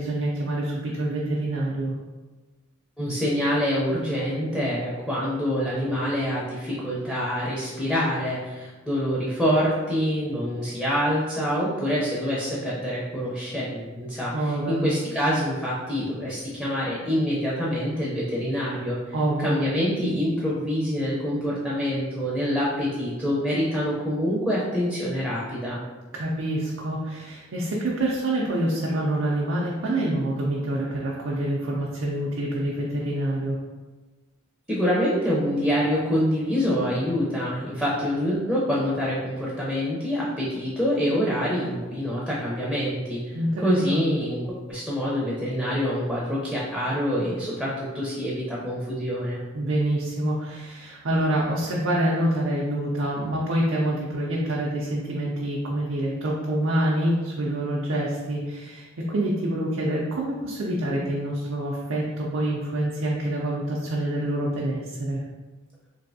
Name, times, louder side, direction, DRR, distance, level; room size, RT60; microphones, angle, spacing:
voice 1, 0.0-2.0 14.3-14.9 19.1-19.6 26.1-33.6 43.3-44.0 49.5-65.2, right 1 dB, 70° right, -4 dB, 0.5 m, -26 dB
voice 2, 3.0-25.8 34.7-49.4, equal, 5° left, -7 dB, 0.5 m, -26 dB
3.2 x 2.6 x 2.6 m, 1.2 s
head